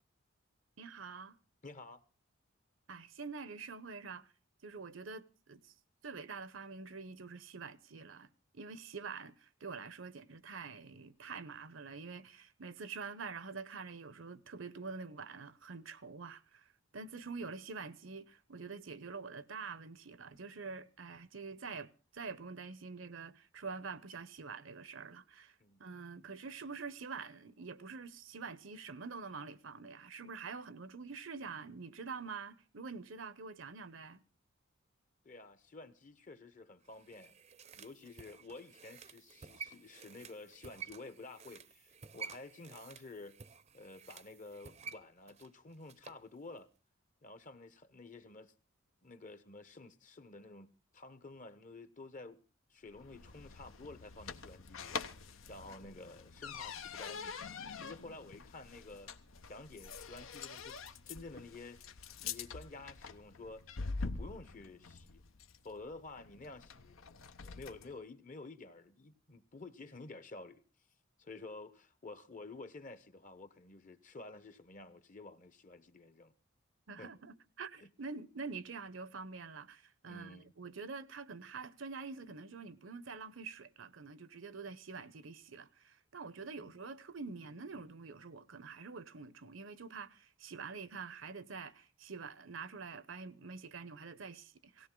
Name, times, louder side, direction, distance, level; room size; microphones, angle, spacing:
voice 1, 0.8-1.4 2.9-4.3 4.6-5.7 6.0-8.3 8.5-34.2 76.9-94.9, right 4 dB, 65° right, 0.8 m, -46 dB
voice 2, 1.6-2.0 25.6-25.8 35.2-37.4 37.7-43.4 43.7-46.7 47.2-48.5 49.0-52.4 52.7-57.4 57.7-59.1 59.5-60.8 61.1-63.7 64.0-65.2 65.6-70.6 71.2-76.3 77.0-77.1 77.8-77.9 80.0-80.5 86.6-86.7, left 3 dB, 40° left, 1.0 m, -51 dB
sound 1, 36.8-46.3 46.6-46.7, right 5 dB, 35° right, 0.7 m, -51 dB
sound 2, 52.9-68.0, left 4 dB, 80° left, 0.9 m, -46 dB
18.0 x 16.5 x 3.8 m
head